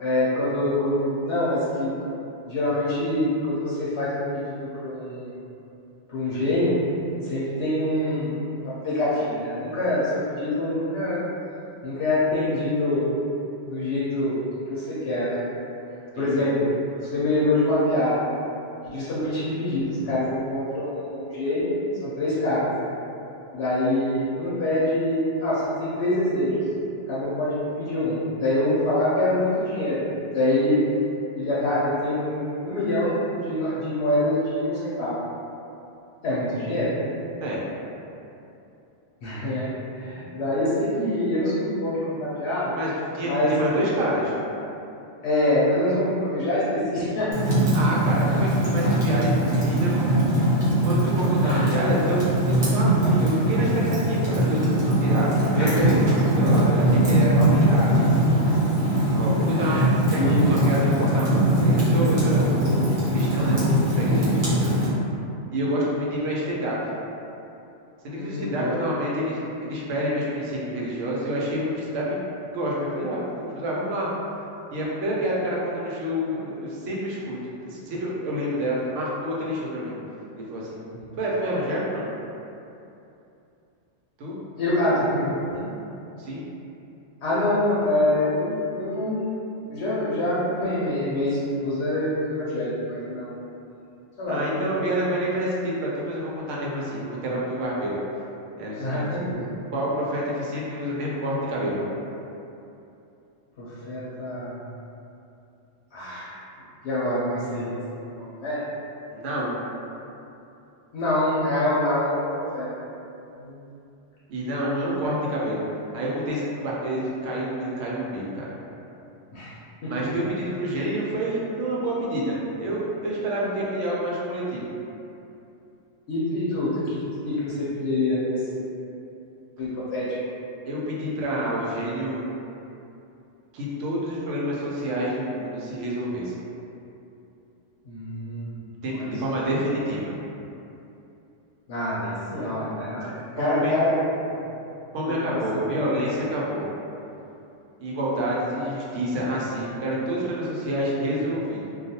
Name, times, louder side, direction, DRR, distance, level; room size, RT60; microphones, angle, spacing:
voice 1, 0.0-2.1 2.5-5.3 6.1-6.8 7.2-11.2 11.8-13.2 13.7-15.4 16.1-16.7 17.1-18.3 18.9-21.8 22.0-22.9 23.5-26.6 27.1-30.0 30.3-30.8 31.4-35.1 36.2-37.0 39.2-42.7 43.2-43.5 45.2-47.3 48.4-48.5 48.8-49.0 51.4-51.8 55.6-55.8 59.5-59.8 60.1-60.8 68.1-68.8 80.9-81.0 84.6-85.7 87.2-89.4 89.7-93.3 94.2-94.9 98.8-99.4 103.6-104.6 105.9-106.3 106.8-108.6 110.9-112.9 113.4-113.5 119.3-119.5 119.8-119.9 126.1-127.0 127.2-128.6 129.6-130.0 137.8-138.5 138.9-139.1 141.7-143.9 145.1-145.4, left 1 dB, 70° left, -9 dB, 0.8 m, -25 dB
voice 2, 42.7-44.3 47.7-50.1 50.8-52.2 52.6-54.8 55.0-58.3 59.2-60.2 60.5-64.7 65.5-66.7 68.0-72.2 72.5-74.1 74.7-77.4 77.6-80.0 80.5-80.8 81.2-82.1 84.2-84.4 86.2-86.4 94.3-98.0 98.6-99.0 99.7-101.8 109.1-109.6 114.3-115.6 115.9-118.6 119.9-124.7 130.7-132.3 133.5-136.4 138.8-140.1 143.4-143.8 144.9-146.7 147.8-151.7, equal, 85° right, -5 dB, 0.9 m, -28 dB
Fire, 47.3-64.9, right 1 dB, 45° right, 0.9 m, -21 dB
2.3 x 2.3 x 2.7 m, 2.8 s
omnidirectional pair, 1.2 m